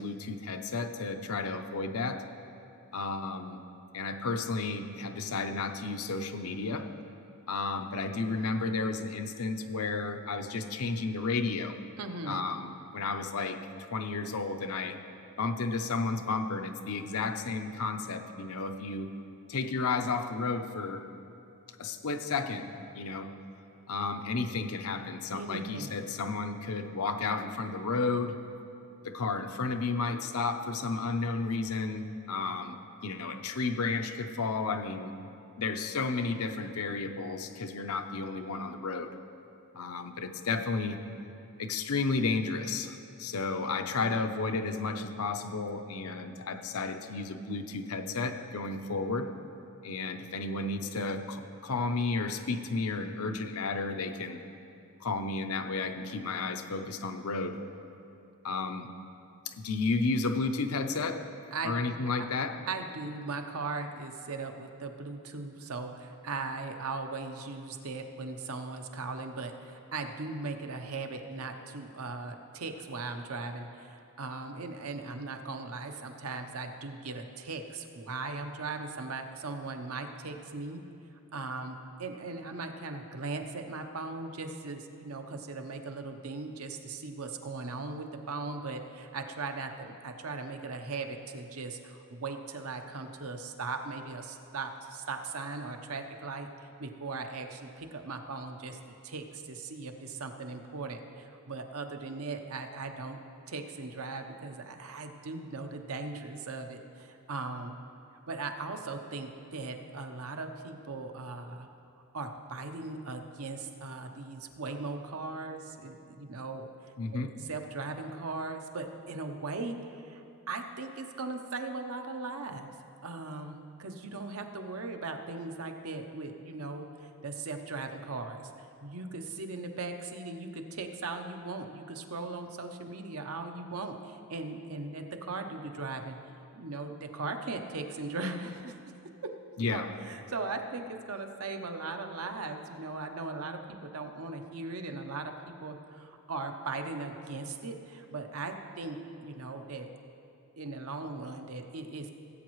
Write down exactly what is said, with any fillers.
Bluetooth headset to try to avoid that. Um, and I personally have decided not to use social media. Um, but I do remember there was an instance where I was just changing the radio mm-hmm. um, when I was like twenty years old, and I bumped into someone's bumper, and it's the exact same concept. You know, if you take your eyes off the road for a split second, you know, um, anything can happen. Some, like you said, someone could walk out in front of the road. The car in front of you might stop for some unknown reason. Um, you know, a tree branch could fall. I mean, there's so many different variables because you're not the only one on the road. Um, but it's definitely extremely dangerous. So I try to avoid it as much as possible, and I decided to use a Bluetooth headset going forward. And if anyone needs to call me or speak to me or an urgent matter, they can call me, and that way I can keep my eyes focused on the road. Um, do you use a Bluetooth headset I, or anything like that? I do. My car is set up with the Bluetooth, so I always use that when someone's calling, but I do make it a habit not to uh, text while I'm driving. Um, and, and I'm not gonna lie, sometimes I do get a text while I'm driving. Somebody, someone might text me, um, and, and I might kind of glance at my phone just to, you know, because it'll make a little ding just to see what's going on with the phone. But I try not to, I try to make it a habit to just wait till I come to a stop, maybe a stop stop sign or a traffic light, before I actually pick up my phone just to text to see if it's something important. But other than that, I, I don't text and drive because I, I do know the dangers of it. Um, but I also think that a lot of people uh, are fighting against uh, these Waymo cars, you know, mm-hmm. self-driving cars. But in a way, I think it's going to save a lot of lives. Because um, you don't have to worry about things like that with, you know, the self-driving cars. You could sit in the back seat and you could text all you want. You could scroll on social media all you want and, and let the car do the driving. You know, the car can't text and drive. Yeah. So I think it's going to save a lot of lives. You know, I know a lot of people don't want to hear it, and a lot of people are fighting against it. But I think, you know, that in the long run, that it is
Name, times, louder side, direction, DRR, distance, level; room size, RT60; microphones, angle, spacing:
voice 1, 0.0-2.3 2.9-3.6 3.9-6.9 7.5-11.8 12.3-13.6 13.9-15.0 15.4-19.1 19.5-21.1 21.8-22.7 22.9-23.3 23.9-28.4 29.0-32.8 33.0-35.1 35.6-39.1 39.7-41.0 41.6-49.3 49.8-54.4 55.0-57.6 58.4-58.9 59.4-61.3 61.6-62.6 117.0-117.3 139.6-139.9, left 3 dB, 75° left, 7 dB, 0.6 m, -32 dB
voice 2, 12.0-12.4 25.3-26.0 61.5-61.7 62.7-80.8 81.3-103.2 103.5-107.8 108.3-111.7 112.1-116.7 117.1-122.7 123.0-136.2 136.5-138.8 139.7-149.9 150.6-152.1, right 3 dB, 70° right, 5 dB, 0.8 m, -39 dB
17.5 x 8.6 x 3.1 m, 2.6 s
head